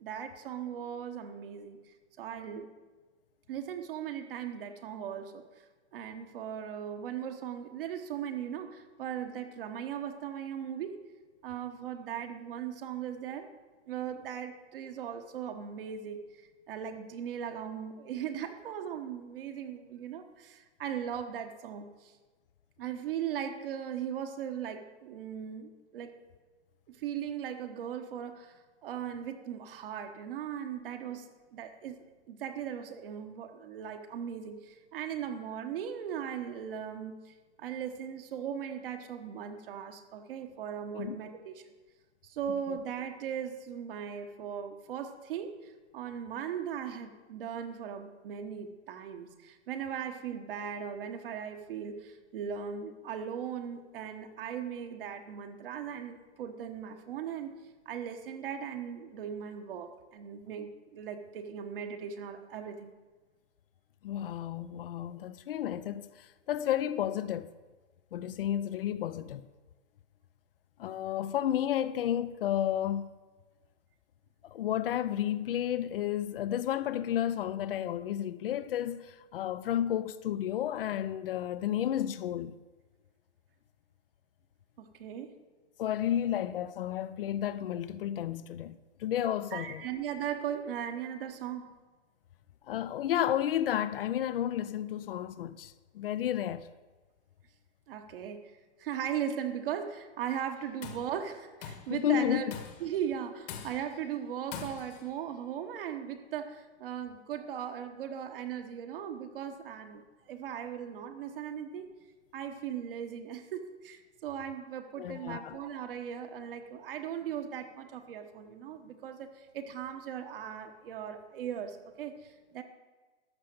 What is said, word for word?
That song was amazing. So I listened so many times that song also. And for uh, one more song, there is so many, you know, for that Ramaya Vastamaya movie, uh, for that one song is there. Uh, that is also amazing. Uh, like Jine Lagaun, that was amazing, you know. I love that song. I feel like uh, he was uh, like mm, like feeling like a girl for uh, with heart, you know, and that was that is exactly that was you know, what- like amazing. And in the morning, I'll um, I listen so many types of mantras, okay, for a mod- meditation. So that is my for first thing on month I have done for a many times. Whenever I feel bad or whenever I feel alone, alone and I make that mantras and put them in my phone and I listen that and doing my work and make like taking a meditation or everything. Wow, wow, that's really nice. That's that's very positive. What you're saying is really positive. Uh, for me, I think uh, what I've replayed is uh, this one particular song that I always replay. It is uh, from Coke Studio, and uh, the name is Jhol. Okay. So I really like that song. I've played that multiple times today. Today also I did. Any other co- any another song? Uh, yeah, only that. I mean, I don't listen to songs much. Very rare. Okay. I listen because I have to do work with other. Yeah, I have to do work uh, at mo- home and with the uh, good uh, uh, good uh, energy, you know. Because and if I will not listen anything, I feel laziness. So I uh, put in my Yeah. phone or a ear uh, like I don't use that much of earphone, you know, because it, it harms your uh, your ears. Okay,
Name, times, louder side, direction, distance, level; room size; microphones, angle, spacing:
voice 1, 0.0-1.8 2.2-2.7 3.5-5.6 5.9-11.0 11.4-13.5 13.9-16.4 16.7-22.1 22.8-26.1 26.9-32.0 32.3-41.7 42.2-57.6 57.8-62.9 84.8-85.4 89.5-91.7 97.9-98.5 98.8-102.5 102.8-111.9 112.3-122.6, right 8 dB, 50° right, 1.3 m, -38 dB
voice 2, 64.0-67.5 68.1-69.5 70.8-73.2 74.5-82.6 85.8-89.8 92.7-96.7 101.9-102.4 115.0-115.6, left 11 dB, 50° left, 0.7 m, -32 dB
Tools, 100.6-101.1 101.6-102.0 102.5-102.9 103.5-104.0 104.5-105.1, left 7 dB, 35° left, 1.4 m, -43 dB
13.5 x 5.6 x 8.7 m
hypercardioid pair, 140°, 35 cm